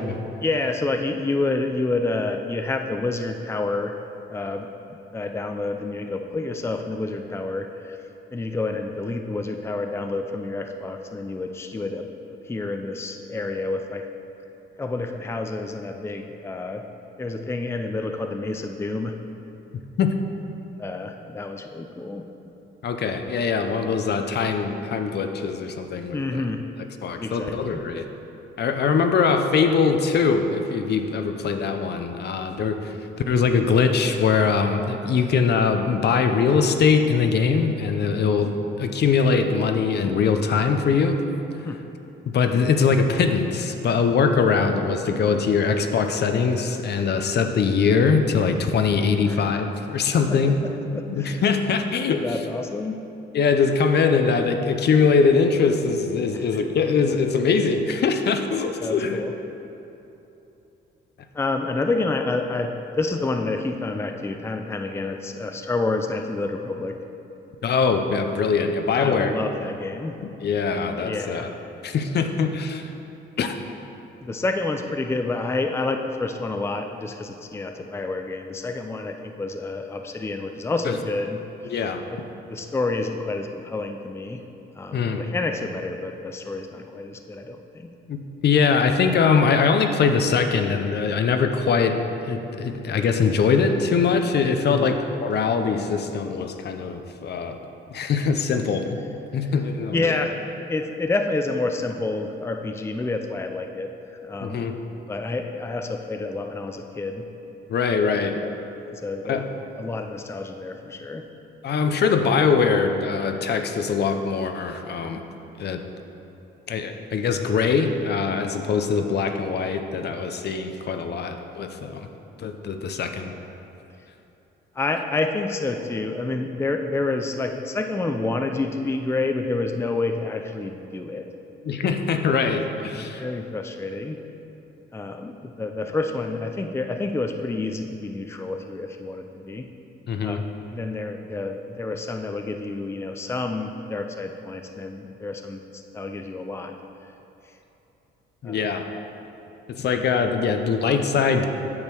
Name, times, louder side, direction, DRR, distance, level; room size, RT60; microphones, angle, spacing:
voice 1, 0.4-3.9 4.3-4.7 5.1-8.0 8.3-12.1 12.5-14.1 14.8-16.8 17.2-19.2 20.8-22.3 26.1-26.6 27.2-27.8 41.6-41.8 49.3-49.5 50.9-51.4 52.2-53.0 56.3-56.5 58.8-59.3 61.3-66.9 68.9-70.2 71.0-71.5 74.2-82.2 82.5-84.4 84.8-87.9 94.6-94.9 99.9-104.7 105.1-107.3 108.1-108.6 108.9-109.4 109.8-111.2 124.7-131.2 132.9-134.2 134.9-139.7 140.2-145.6 145.9-146.7 148.4-148.7, left 3 dB, 15° left, 5 dB, 0.5 m, -29 dB
voice 2, 22.8-26.4 27.0-28.1 28.6-32.9 33.3-41.2 42.3-50.6 51.1-52.2 53.3-59.2 67.6-69.3 70.4-71.5 71.8-72.9 73.4-73.6 80.8-80.9 81.7-82.0 84.9-85.2 88.1-92.0 92.2-97.6 97.9-99.0 99.3-100.2 104.4-104.8 107.7-108.4 109.3-109.5 111.6-115.2 115.6-115.8 116.7-122.1 122.4-123.3 131.6-133.2 140.1-140.4 148.4-148.8 149.7-151.5, left 5 dB, 55° left, 6 dB, 0.7 m, -22 dB
8.6 x 6.5 x 4.5 m, 3.0 s
cardioid pair, 90°, 20 cm